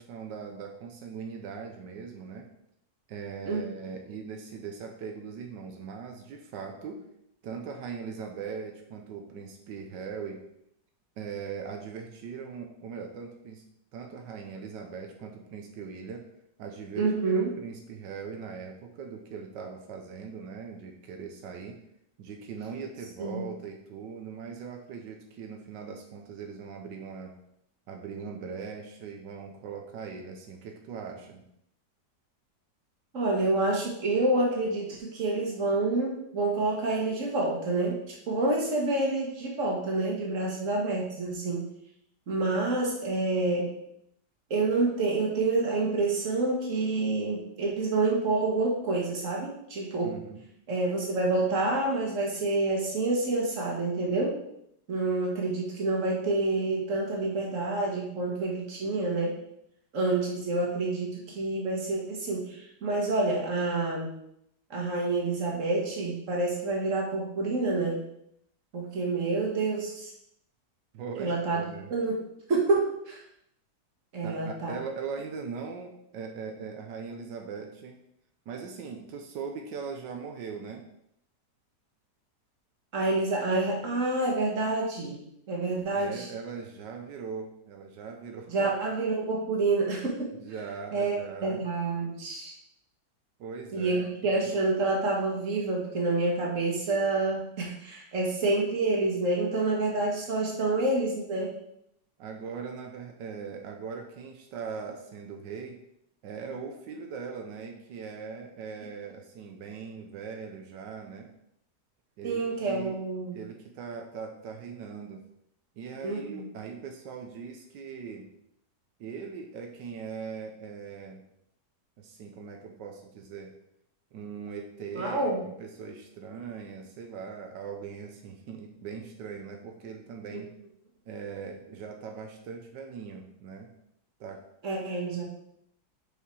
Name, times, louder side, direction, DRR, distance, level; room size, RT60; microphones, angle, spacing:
voice 1, 0.0-2.5 3.1-7.0 7.4-10.4 11.2-13.6 13.9-16.2 16.6-21.8 22.2-27.3 27.9-31.4 50.0-50.4 70.9-71.9 74.2-78.0 78.5-80.9 85.9-88.7 90.4-91.6 93.4-94.5 102.2-105.8 106.2-111.3 112.2-113.0 113.3-115.2 115.8-118.3 119.0-121.2 122.0-123.5 124.1-130.5 131.1-133.7 134.2-134.4, right 6 dB, 85° right, 3 dB, 1.5 m, -40 dB
voice 2, 17.0-17.5 23.2-23.5 33.1-41.7 42.3-43.7 44.5-50.1 50.7-54.4 54.9-59.4 59.9-64.1 64.7-68.0 68.7-70.1 71.2-72.2 72.5-73.2 74.1-74.7 82.9-85.2 85.5-86.3 88.5-90.3 90.9-92.6 93.7-101.5 112.2-113.4 116.0-116.4 124.9-125.4 130.3-130.4 134.6-135.2, right 2 dB, 45° right, -2 dB, 2.1 m, -28 dB
6.4 x 5.7 x 4.8 m, 0.76 s
omnidirectional pair, 1.9 m